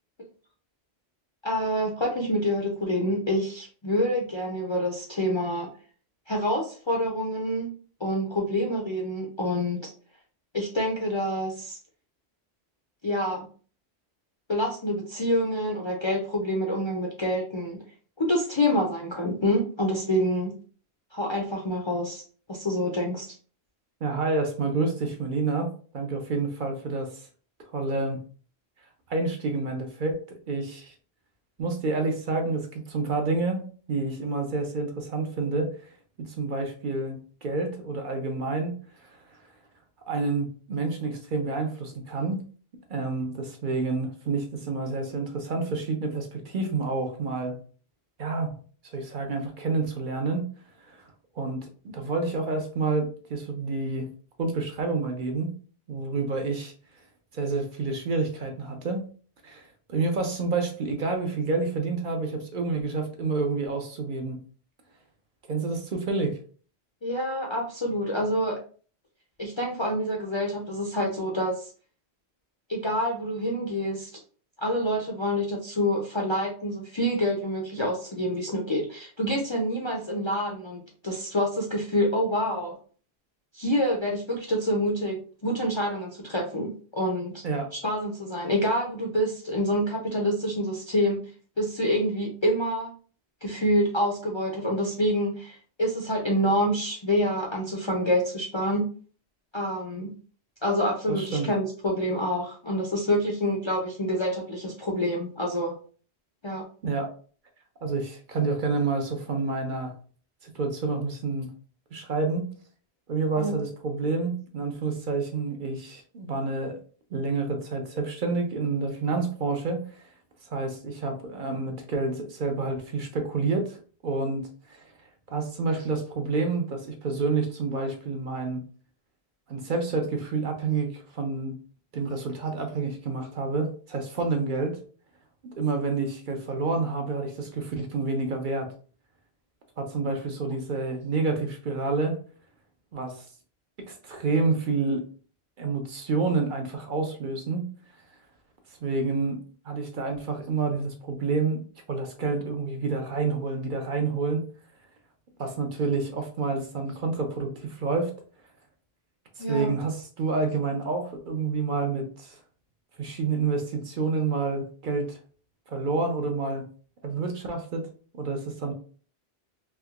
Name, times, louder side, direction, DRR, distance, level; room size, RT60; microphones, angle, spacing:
voice 1, 1.4-5.7 6.3-7.7 8.0-9.9 10.5-11.8 13.0-13.5 14.5-17.8 18.2-20.5 21.1-22.2 22.5-23.4 67.0-68.6 69.4-71.7 72.7-74.1 74.6-82.8 83.5-87.4 87.7-91.3 91.6-92.9 93.4-98.9 99.5-100.1 100.6-105.7 106.4-106.6 113.4-113.6 159.4-159.7, equal, 40° left, -1 dB, 0.4 m, -27 dB
voice 2, 24.0-27.2 27.7-28.2 29.1-30.2 30.5-30.9 31.6-35.7 36.2-38.8 40.1-42.4 42.9-47.6 48.2-48.6 48.8-50.5 50.9-51.0 51.4-54.1 54.4-55.5 55.9-56.7 57.3-59.0 59.4-64.4 65.5-66.4 87.4-87.7 101.1-101.5 106.8-107.1 107.8-109.9 110.4-111.5 111.9-112.5 113.1-116.8 117.1-120.1 120.5-123.8 124.0-124.4 124.7-124.9 125.3-128.6 129.5-131.5 131.9-134.8 135.6-138.7 139.8-142.2 142.9-143.2 143.9-145.0 145.6-147.7 148.8-149.4 149.6-151.6 151.9-154.4 155.4-158.1 159.4-162.4 163.0-165.2 165.7-166.6 167.0-167.9 168.1-168.7, right 3 dB, 55° right, 3 dB, 0.7 m, -28 dB
3.4 x 2.7 x 2.3 m, 0.42 s
omnidirectional pair, 1.1 m